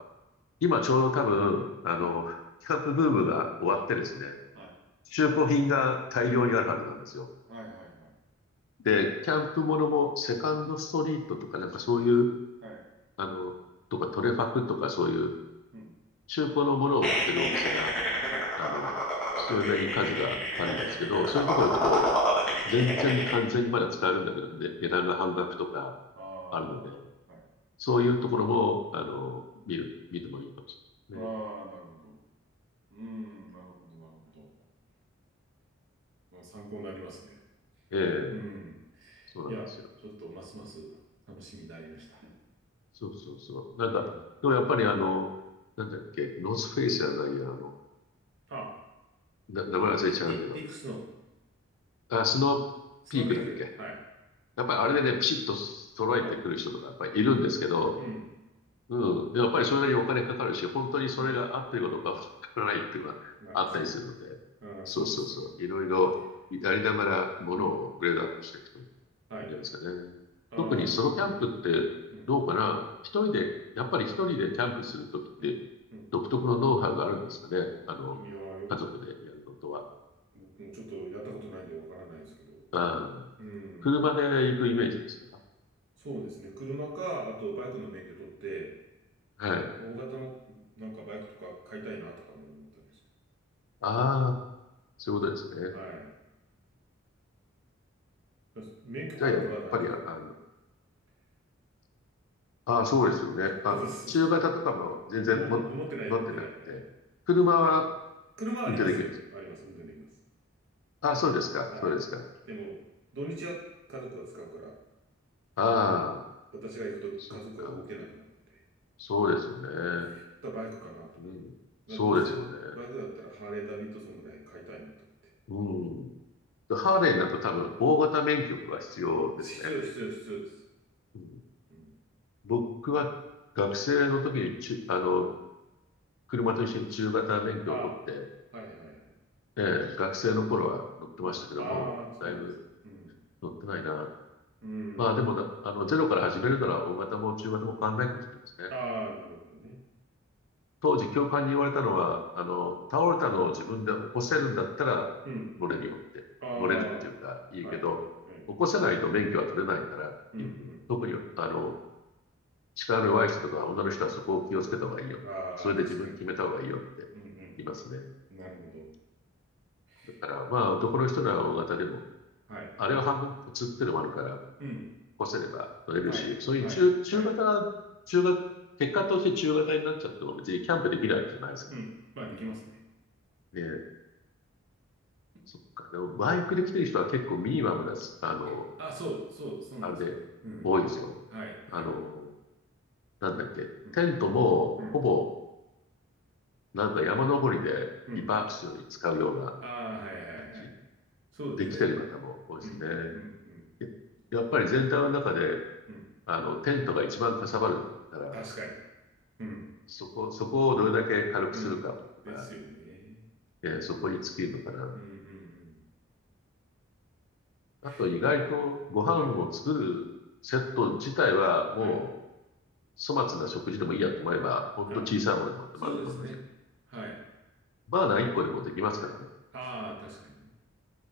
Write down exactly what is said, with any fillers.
今ちょうど多分、あの、企画ブームが終わってですね、中古品が大量にあるはずなんですよ。で、キャンプものもセカンドストリートとか、なんかそういう、あの、とかトレファクとかそういう中古のものを売ってるお店が、あの、それなりに数があるんですけど、そういうところだと全然完全にまだ使えるんだけど、ね、値段が半額とかあるので、そういうところも、あの、見る、見てもいいかもしれないですね。ああ、なるほど。うん、なるほど、なるほど。参考になりますね。ええ、うん、そうなんですよ。ちょっとますます楽しみになりました。そうそうそう。なんか、でもやっぱりあの、なんだっけ、ノースフェイスじゃないや、あの、あな名前忘れちゃうんだけど。ピークスノー。あ、スノーピークだっけ。はい。やっぱりあれでね、ピシッと揃えてくる人とかやっぱりいるんですけど、うん、うん、でやっぱりそれなりにお金かかるし、本当にそれが合ってることかわからないっていうのがあったりするので、うん、そうそうそう、いろいろ。やりながらものをグレードアップしていくといいんじゃないですかね。はい、特にソロキャンプってどうかな、一人で、やっぱり一人でキャンプするときって独特のノウハウがあるんですかね、あの家族でやることは。ちょっとやったことないんでわからないですけど。ああ、うん、車で行くイメージですか？そうですね、車か、あとバイクの免許取って、はい、大型のなんかバイクとか買いたいなとか思ったんです。ああ、そういうことですね。はい。免許取るやっぱりあのああ、そうですよね。あの中型とかも全然持ってないので、車は運転できるんですか？あります、運転できます。ああ、そうですか、そうですか。でも、土日は家族が使うから、ああ、私が行くと家族が動けなくなって。そうですよね。バイクかなと。そうですよね。バイクだったらハーレー・ダビッドソンぐらい買いたいなと思って。うん。ハーレーだと多分大型免許が必要ですね。必要です、必要です。うん、僕は学生の時にちあの車と一緒に中型免許を取って、はいはいえー、学生の頃は乗ってましたけども、だいぶ乗ってないな。うん、まあでもあのゼロから始めるなら大型も中型も変わらないかもしれないですね。あ当時教官に言われたのはあの倒れたのを自分で起こせるんだったら乗れるよって、うん、乗れるっていうかいいけど、はい、起こせないと免許は取れないから、うん、特にあの力の弱い人とか女の人はそこを気をつけた方がいいよ、それで自分で決めた方がいいよって言いますね。なるほど。だからまあ男の人なら大型でも、はい、あれは半分映ってるのもあるから、うん、起こせれば乗れるし、はい、そういう中、はい、中型中型結果として中型になっちゃっても別にキャンプできないわけじゃないですか。うん、まあできますね。ねそっか。でもバイクで来てる人は結構ミニマムなあのあそうそうそうあれで多いですよ。うん、はい。あのなんだっけテントもほぼ、うん、なんか山登りでリバークスより使うような感じできてる方も多いですね。うん、やっぱり全体の中で、うん、あのテントが一番かさばる。確かに、うん、そこそこをどれだけ軽くするか、うん、ですよね。えー、そこに尽きるのかな。うんうんうん、あと意外とご飯を作るセット自体はもう、うん、粗末な食事でもいいやと思えば本当小さいものでもってもらうと思うんですね。はい。バーナーいっこでもできますからね。ああ確か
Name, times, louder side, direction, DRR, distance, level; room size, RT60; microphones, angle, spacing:
voice 1, 0.6-4.4 5.1-7.3 8.8-12.3 13.2-13.6 13.9-15.4 16.3-17.9 18.6-18.9 19.4-22.1 22.7-25.9 26.5-27.1 27.8-30.5 31.1-31.3 37.9-38.4 39.3-39.5 43.0-44.1 44.4-45.3 45.8-47.7 49.5-50.4 52.1-52.7 53.1-53.2 54.6-58.0 58.9-62.3 62.6-64.4 64.9-66.2 66.5-68.8 69.5-70.1 70.6-71.9 72.3-72.8 73.1-75.6 76.1-78.2 78.7-79.8 82.7-83.3 83.8-85.0 89.4-89.7 93.8-94.3 95.0-95.7 99.2-99.4 99.7-100.3 102.7-103.8 104.1-105.6 106.1-106.2 106.7-106.8 107.3-107.9 108.7-109.1 111.0-112.2 115.6-116.2 117.6-117.7 119.0-120.1 121.2-121.5 122.0-122.7 125.5-126.1 126.7-129.7 131.1-131.4 132.4-133.1 133.6-135.3 136.3-137.8 138.1-138.2 139.6-141.9 142.2-142.5 143.4-144.1 145.0-148.2 148.6-148.7 150.8-155.1 155.6-156.0 156.6-158.0 158.5-160.1 160.4-160.5 160.9-161.7 162.8-165.2 165.6-166.8 167.6-168.1 170.2-172.0 172.8-174.4 175.2-177.7 178.1-178.5 178.8-181.6 183.5-183.8 185.9-188.7 189.8-190.2 190.6-191.1 191.7-192.4 193.2-195.2 196.7-197.9 198.3-199.5 200.6-200.7 201.6-203.1 204.3-205.6 206.3-207.8 208.1-208.3 209.9-211.9 212.3-212.5 213.6-215.0 217.8-220.1 220.4-222.1 223.0-225.9 227.9-229.3, left 4 dB, 85° left, 6 dB, 0.4 m, -28 dB
voice 2, 7.5-8.1 12.6-12.8 15.7-15.9 18.3-18.5 20.7-20.9 21.4-21.6 24.8-25.0 26.2-26.9 27.3-27.4 31.1-32.1 32.9-34.5 36.3-37.4 38.3-39.7 40.0-41.0 41.3-42.3 43.9-44.2 48.5-48.7 49.8-49.9 50.3-51.0 53.1-54.0 56.2-56.3 58.0-58.3 61.2-61.4 61.8-61.9 63.4-63.9 64.6-65.5 66.9-67.0 67.5-67.7 69.3-69.5 70.5-70.9 71.2-71.5 72.1-72.3 74.4-74.5 74.8-74.9 75.4-75.6 75.9-76.1 78.1-78.9 80.3-82.6 83.4-84.1 86.0-88.7 89.8-92.8 95.7-96.1 98.5-100.1 103.7-104.2 105.2-106.9 108.4-110.1 111.7-112.0 112.5-112.8 113.1-113.6 113.9-114.7 116.5-118.6 120.0-121.3 121.9-122.4 122.7-124.9 129.4-130.5 131.7-131.9 137.7-137.9 138.5-139.1 141.2-142.5 142.8-143.1 144.6-145.2 148.7-149.8 155.2-155.5 156.4-157.0 157.6-157.9 158.3-158.5 160.3-161.2 165.2-165.7 166.0-166.2 167.1-167.8 168.3-168.9 169.9-170.2 172.5-172.7 174.6-174.9 176.0-176.2 176.6-176.8 177.1-177.3 181.7-182.8 188.5-190.7 191.3-191.9 193.8-194.0 194.8-194.9 198.1-198.2 199.6-200.8 201.3-201.9 202.6-202.8 203.1-203.6 205.9-206.0 208.3-208.8 209.4-209.7 211.5-211.8 212.2-213.2 214.9-215.8 217.8-218.0 219.1-219.3 221.8-222.0 224.9-225.1 225.8-226.4 226.9-227.2 229.5-230.5, right 1 dB, 65° right, -1 dB, 0.7 m, -40 dB
sound 1, 17.0-23.3, equal, 5° left, 0.6 m, -29 dB
3.9 x 2.3 x 3.1 m, 0.97 s
head